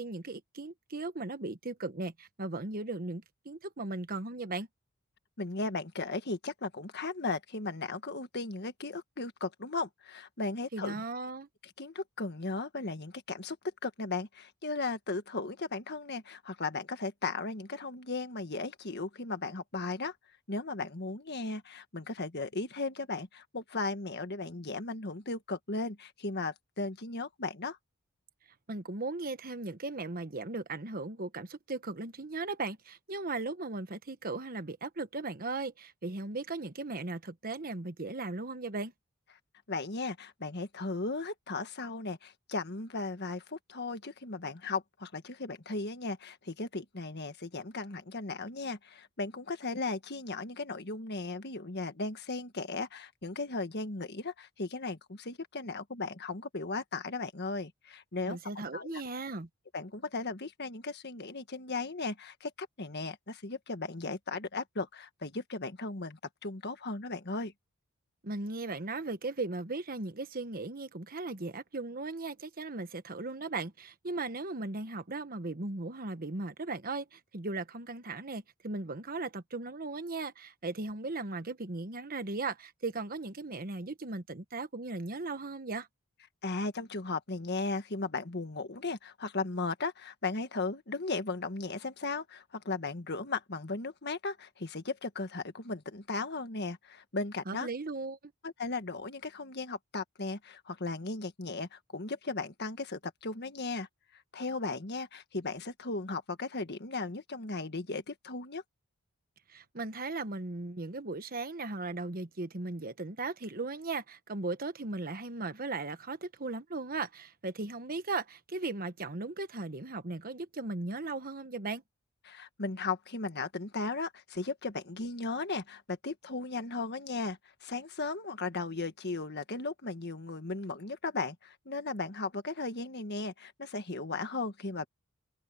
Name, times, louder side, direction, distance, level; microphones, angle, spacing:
voice 1, 0.0-4.7 10.7-11.5 28.7-38.9 58.3-59.5 68.2-85.9 97.5-98.3 109.5-121.8, right 3 dB, 40° right, 1.2 m, -37 dB
voice 2, 5.4-11.0 11.8-13.6 13.8-20.1 20.5-27.8 39.7-58.4 58.7-58.9 59.7-67.5 86.4-97.7 98.4-103.9 104.3-108.6 122.2-134.9, left 3 dB, 50° left, 1.5 m, -36 dB
head